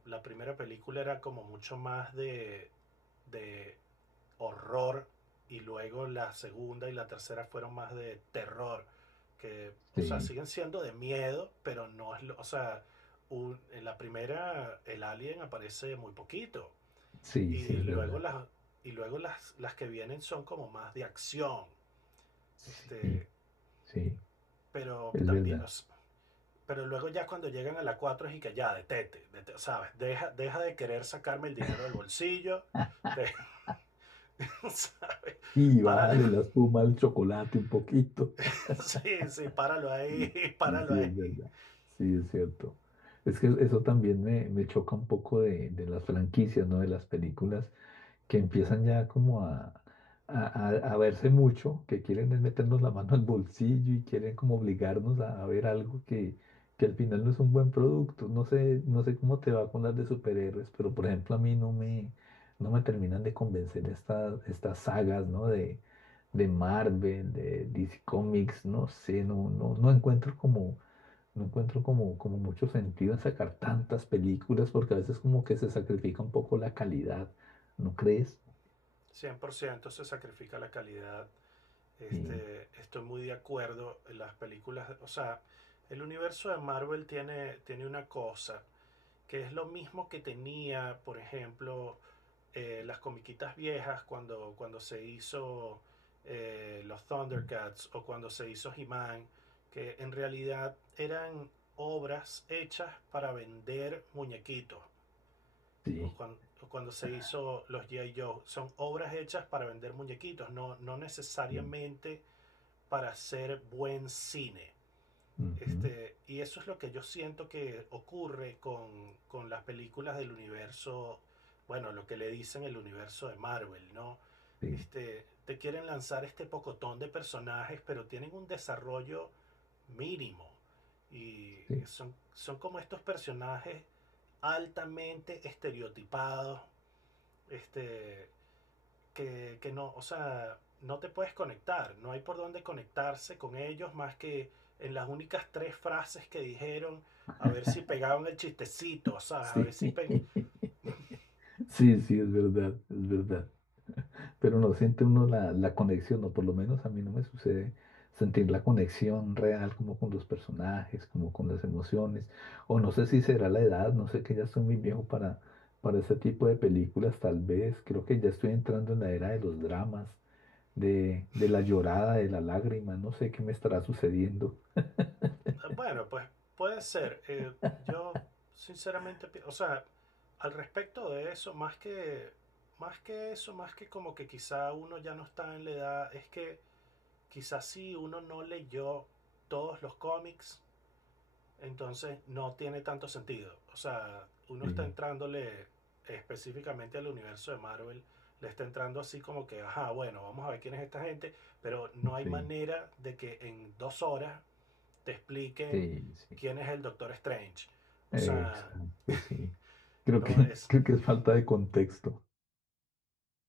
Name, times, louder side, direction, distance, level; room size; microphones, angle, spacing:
voice 1, 0.0-2.7 3.3-3.7 4.4-5.0 5.5-8.8 9.4-12.8 13.3-16.7 17.5-18.4 18.8-21.7 22.7-23.2 24.7-25.8 26.7-36.4 37.4-37.8 38.4-41.1 41.5-41.8 79.1-81.3 82.0-88.6 89.3-92.1 92.5-95.8 96.2-99.2 99.7-101.5 101.8-104.9 106.0-106.4 106.7-112.2 112.9-114.7 115.6-117.8 118.1-121.2 121.7-124.1 124.7-125.2 125.5-129.3 129.9-130.5 131.1-133.8 134.4-136.7 137.5-138.2 139.2-140.5 140.8-144.5 144.8-147.0 147.4-150.1 150.8-151.2 171.3-171.7 175.6-176.3 176.6-177.5 177.9-178.2 178.6-179.8 180.4-182.3 182.8-186.5 187.3-189.0 189.5-190.6 191.6-195.7 196.0-198.0 198.4-204.4 205.1-205.8 206.4-207.6 208.1-208.7 209.1-209.4 209.6-209.8 210.2-210.7, right 1 dB, 10° right, 1.0 m, -41 dB
voice 2, 10.0-10.3 17.2-18.2 22.6-23.2 23.9-24.2 25.1-25.6 31.6-32.0 32.7-33.2 35.6-38.3 38.7-39.0 40.2-40.3 40.7-41.4 42.0-78.3 82.1-82.4 105.8-106.1 107.0-107.3 111.5-111.6 115.4-115.9 124.6-124.8 131.7-131.8 147.4-147.8 149.5-150.2 150.8-150.9 151.4-153.5 154.0-170.1 170.5-175.6 177.6-178.0 194.6-194.8 202.2-202.5 205.7-206.2 208.1-208.5 208.7-209.5 210.1-212.2, left 3 dB, 10° left, 0.6 m, -30 dB
2.7 x 2.4 x 2.6 m
hypercardioid pair, 85°, 30 cm